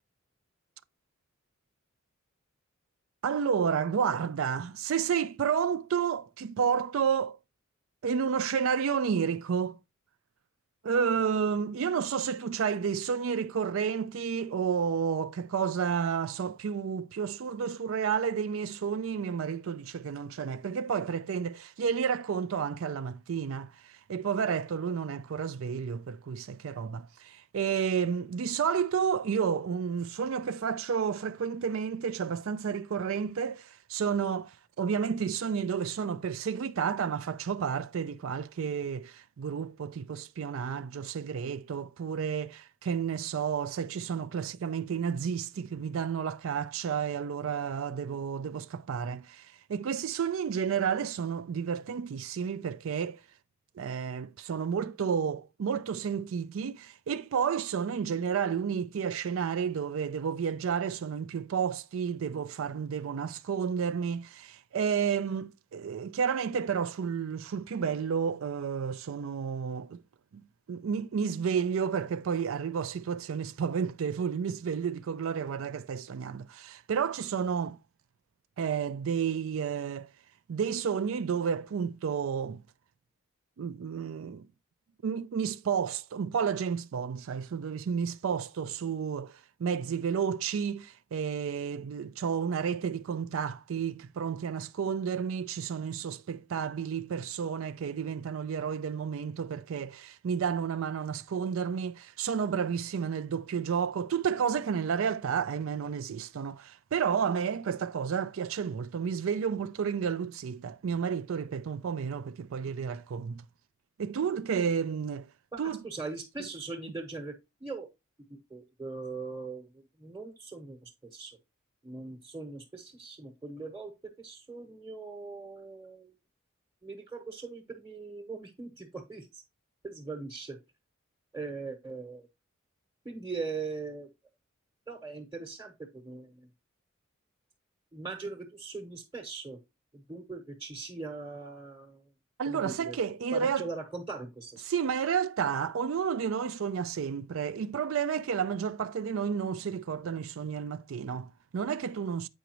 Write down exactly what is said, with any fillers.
Allora, guarda, se sei pronto, ti porto in uno scenario onirico. Ehm, io non so se tu hai dei sogni ricorrenti o che cosa so, più, più assurdo e surreale dei miei sogni. Mio marito dice che non ce n'è, perché poi pretende, glieli racconto anche alla mattina. E poveretto, lui non è ancora sveglio, per cui sai che roba. E, di solito io un sogno che faccio frequentemente, cioè abbastanza ricorrente, sono ovviamente i sogni dove sono perseguitata, ma faccio parte di qualche gruppo tipo spionaggio segreto, oppure che ne so, se ci sono classicamente i nazisti che mi danno la caccia e allora devo, devo scappare. E questi sogni in generale sono divertentissimi perché eh, sono molto, molto sentiti e poi sono in generale uniti a scenari dove devo viaggiare, sono in più posti, devo far- devo nascondermi. Ehm, eh, chiaramente però sul, sul più bello eh, sono, mi, mi sveglio perché poi arrivo a situazioni spaventevoli, mi sveglio e dico Gloria, guarda che stai sognando. Però ci sono eh, dei, eh, dei sogni dove appunto mm, mi, mi sposto, un po' alla James Bond, sai, su dove mi sposto su mezzi veloci, ho una rete di contatti che- pronti a nascondermi, ci sono insospettabili persone che diventano gli eroi del momento perché mi danno una mano a nascondermi, sono bravissima nel doppio gioco, tutte cose che nella realtà, ahimè, non esistono. Però a me questa cosa piace molto, mi sveglio molto ringalluzzita. Mio marito, ripeto, un po' meno perché poi glieli racconto. E tu che... mh, tu... Ma scusa, hai spesso sogni del genere? Io ti dico, eh, non sogno spesso, non sogno spessissimo. Quelle volte che sogno mi ricordo solo i primi momenti, poi s- svanisce. Eh, eh, quindi è, no, è interessante come... Immagino che tu sogni spesso, e dunque che ci sia, come Allora, sai dire, che in parecchio da realtà... raccontare in questo Sì, ma in realtà ognuno di noi sogna sempre. Il problema è che la maggior parte di noi non si ricordano i sogni al mattino. Non è che tu non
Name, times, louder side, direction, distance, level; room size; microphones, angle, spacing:
voice 1, 3.2-7.4 8.0-9.8 10.8-53.2 53.8-70.0 70.3-70.4 70.7-77.8 78.6-80.1 80.5-82.6 83.6-84.4 85.0-89.3 89.6-113.4 114.0-115.3 115.6-115.8 142.4-143.7 144.7-152.3, right 7 dB, 70° right, 0.4 m, -31 dB
voice 2, 115.5-117.3 117.6-117.9 118.5-121.4 121.8-126.1 126.8-129.4 129.8-130.6 131.3-132.3 133.0-134.1 134.9-136.5 137.9-139.6 139.9-142.0 142.4-143.0 143.3-144.6, right 4 dB, 15° right, 1.0 m, -40 dB
8.0 x 5.0 x 2.9 m
head